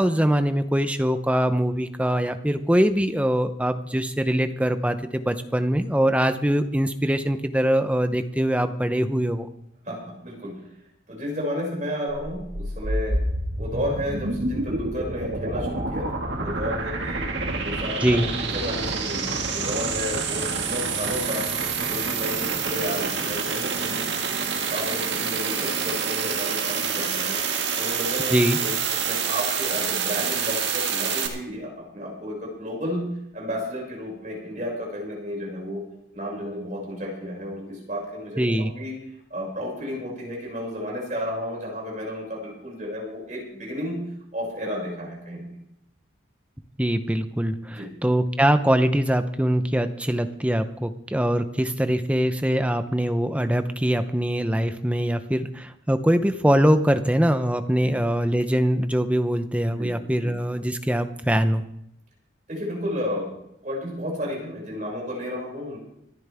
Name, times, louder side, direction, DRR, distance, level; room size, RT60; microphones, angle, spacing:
voice 1, 0.0-9.5 18.0-18.3 28.3-28.6 38.4-38.7 46.8-61.6, equal, 5° right, 9 dB, 0.7 m, -23 dB
voice 2, 9.8-10.6 11.1-13.2 13.6-16.1 16.4-17.3 17.6-18.2 18.5-21.4 21.8-24.1 24.7-27.4 27.8-28.7 29.0-33.1 33.3-35.8 36.1-39.0 39.3-44.0 44.3-45.4 47.7-47.9 57.8-57.9 59.7-59.9 60.2-60.3 62.5-63.3 63.6-65.8, equal, 40° right, -2 dB, 6.3 m, -32 dB
sound 1, 12.1-31.3, right 5 dB, 60° right, 1.9 m, -27 dB
25.5 x 10.5 x 3.6 m, 0.79 s
head